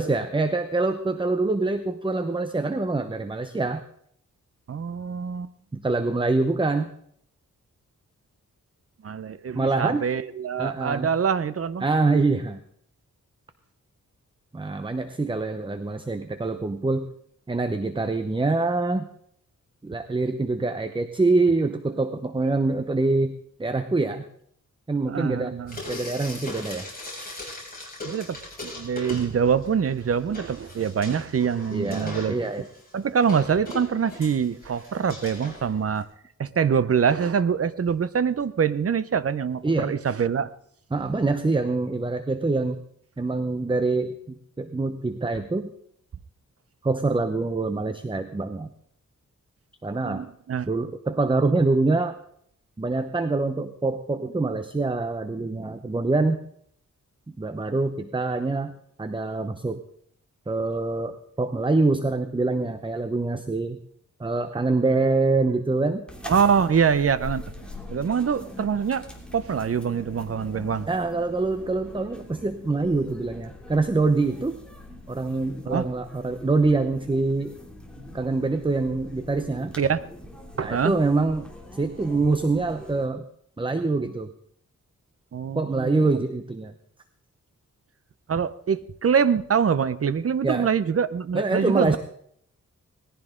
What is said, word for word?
Ya, ya kalau kalau dulu bilangnya kumpulan lagu Malaysia karena memang dari Malaysia, Oh, bukan lagu Melayu bukan. Malay eh, Malahan, Isabella ah, ah, adalah itu kan bang. ah, iya. Nah, banyak sih kalau yang lagu Malaysia kita kalau kumpul enak digitarinnya, la- liriknya juga eye catchy untuk untuk permainan untuk di daerahku ya. Kan mungkin beda Ah, beda daerah mungkin beda ya. tapi tetap di, di Jawa pun ya di Jawa pun tetap ya banyak sih yang Iya, yang lagu-lagu iya. itu. Tapi kalau nggak salah itu kan pernah di cover apa ya bang sama S T dua belas. S T dua belas kan itu band Indonesia kan yang cover Iya, Isabella. ah, banyak sih yang ibaratnya itu yang memang dari mood kita itu cover lagu Malaysia itu banyak. Karena Nah, dulu terpengaruhnya dulunya kebanyakan kalau untuk pop pop itu Malaysia dulunya. Kemudian ba- baru kitanya ada masuk ke pop Melayu sekarang itu bilangnya kayak lagunya si eh, Kangen Band gitu kan. oh iya iya kangen. Emang itu termasuknya pop Melayu bang itu bang kangen bang bang. Nah, kalau kalau kalau tahu pasti Melayu tuh bilangnya. Karena si Dodi itu orang orang, Oh orang Dodi yang si Kangen Band itu yang gitarisnya. iya. Nah, itu Hah? memang si itu ngusungnya ke Melayu gitu. Pop Oh. Melayu gitu itunya. Kalau iklim tahu nggak bang iklim iklim itu Ya, Melayu juga eh, Melayu itu juga nggak? Malaysia.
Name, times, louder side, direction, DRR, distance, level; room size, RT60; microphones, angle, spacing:
voice 1, 0.0-3.8 5.7-6.9 9.5-10.1 10.6-11.1 11.8-12.6 14.5-17.1 17.5-19.1 19.8-24.3 24.9-25.5 25.9-26.9 31.7-32.7 39.6-40.0 40.9-42.8 43.2-45.7 46.8-48.7 49.8-50.3 50.7-52.2 52.8-56.4 57.3-59.8 60.5-63.8 64.2-66.0 70.9-74.6 75.1-77.6 78.1-79.8 80.6-83.2 83.6-84.3 85.5-86.7 90.4-90.7 91.3-92.0, right 3 dB, 15° right, 9 dB, 0.9 m, -25 dB
voice 2, 4.7-5.5 9.0-11.8 25.1-25.8 28.0-32.5 32.9-36.1 36.4-40.5 50.0-50.7 66.2-67.4 67.9-69.0 69.3-70.9 75.7-75.9 79.8-80.0 80.6-80.9 85.3-86.1 88.3-92.0, right 7 dB, 50° right, 15 dB, 0.8 m, -24 dB
Frying (food), 25.7-29.7 30.0-36.0, left 2 dB, 30° left, 7.1 m, -39 dB
sound 1, 66.1-83.1, left 1 dB, 5° left, 3.0 m, -43 dB
19.5 x 15.0 x 3.8 m, 0.67 s
wide cardioid pair, 105°, 31 cm